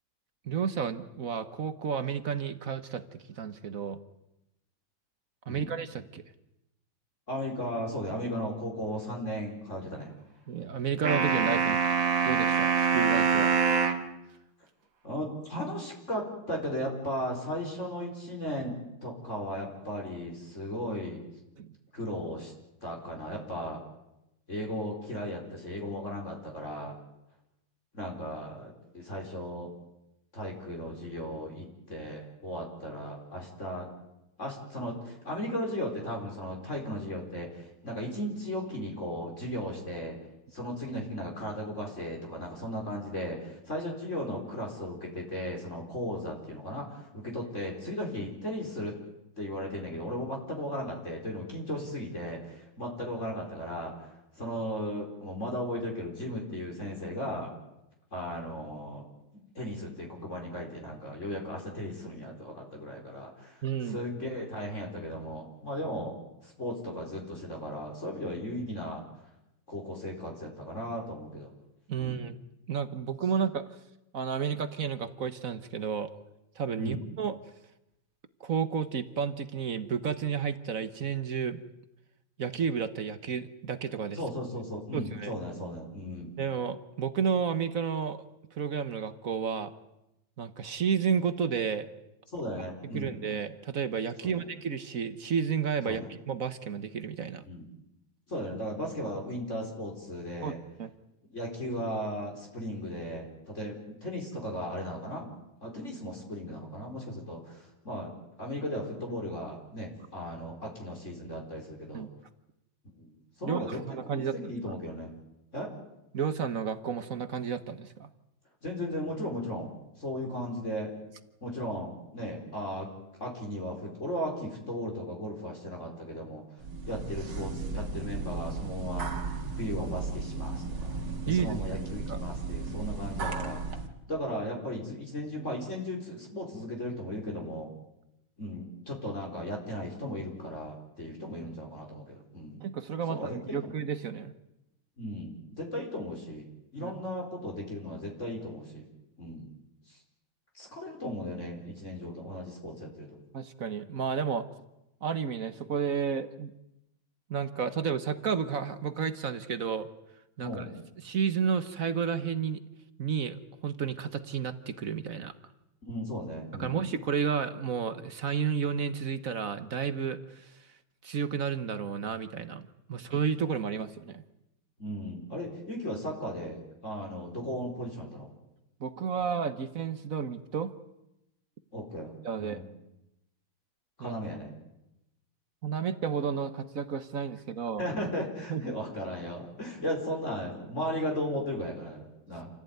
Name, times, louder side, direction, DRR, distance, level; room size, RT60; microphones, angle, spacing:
voice 1, 0.4-4.0 5.5-6.2 10.5-11.8 12.2-13.5 21.6-21.7 63.6-64.0 71.9-72.4 72.7-73.7 74.1-76.1 76.6-77.4 78.4-81.6 82.4-84.2 84.9-85.3 86.4-88.2 88.5-89.7 90.4-91.9 92.9-97.4 100.4-100.5 100.8-100.9 111.9-112.1 113.4-114.3 116.1-118.1 131.3-131.6 132.1-132.2 142.6-144.3 146.8-146.9 153.3-154.5 155.0-156.5 157.3-159.9 160.4-160.7 161.0-162.6 163.0-165.3 166.6-170.5 171.0-174.2 178.8-180.7 182.2-182.6 184.0-184.1 185.6-187.8 188.5-188.7, right 7 dB, 50° right, 11 dB, 1.3 m, -31 dB
voice 2, 7.3-10.1 15.0-18.7 19.0-21.2 21.9-22.5 22.8-23.8 24.5-27.0 27.9-29.7 30.3-33.9 34.4-40.2 40.5-49.0 49.4-54.1 54.4-57.6 58.1-59.1 59.5-69.0 69.7-71.5 71.9-72.3 76.8-77.0 84.1-86.3 92.3-93.1 94.2-94.5 95.9-96.1 97.4-97.7 98.3-100.6 101.3-105.3 105.6-108.1 108.4-112.0 112.9-115.1 115.5-115.7 118.6-120.9 121.4-122.9 123.2-126.4 126.9-129.1 129.6-133.6 134.1-137.7 138.4-142.6 143.1-143.7 145.0-146.5 146.7-148.9 149.2-149.5 149.9-150.0 150.5-153.2 160.4-160.7 165.8-166.8 172.9-173.0 174.8-178.3 181.7-182.6 184.0-184.5 187.8-192.5, equal, 35° left, 0 dB, 4.7 m, -36 dB
sound 1, 11.0-14.1, right 6 dB, 65° right, 2.4 m, -25 dB
sound 2, 126.6-133.9, right 4 dB, 85° right, 2.7 m, -35 dB
28.0 x 16.0 x 9.4 m, 0.90 s
omnidirectional pair, 2.2 m